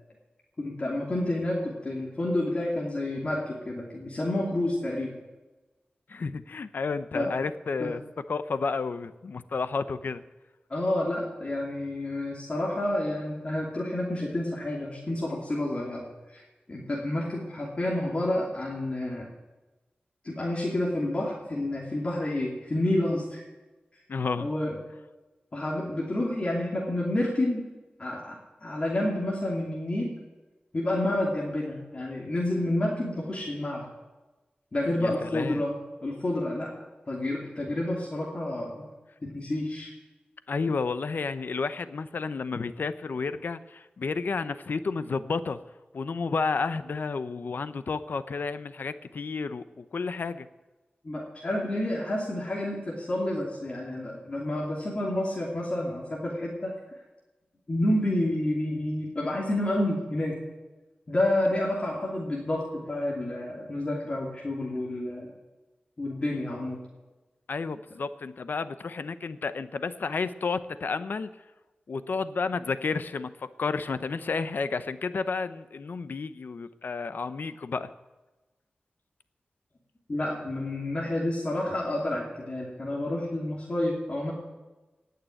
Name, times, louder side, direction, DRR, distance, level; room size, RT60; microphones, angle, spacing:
voice 1, 0.6-5.2 7.1-7.3 7.8-7.9 10.7-16.0 16.3-16.4 16.7-19.3 20.2-23.4 24.4-24.8 25.5-27.7 28.0-30.2 30.7-33.9 34.7-35.7 36.0-36.7 37.1-38.9 39.2-39.9 51.0-56.7 57.7-60.4 61.1-65.3 66.0-66.8 80.1-84.3, left 1 dB, 40° left, -4 dB, 2.8 m, -29 dB
voice 2, 6.1-8.0 8.3-10.2 24.1-24.5 35.0-35.6 40.5-45.6 45.9-50.5 67.5-71.3 71.9-77.9, left 4 dB, 75° left, 13 dB, 0.7 m, -31 dB
18.5 x 6.8 x 9.0 m, 1.1 s
wide cardioid pair, 110°, 3 cm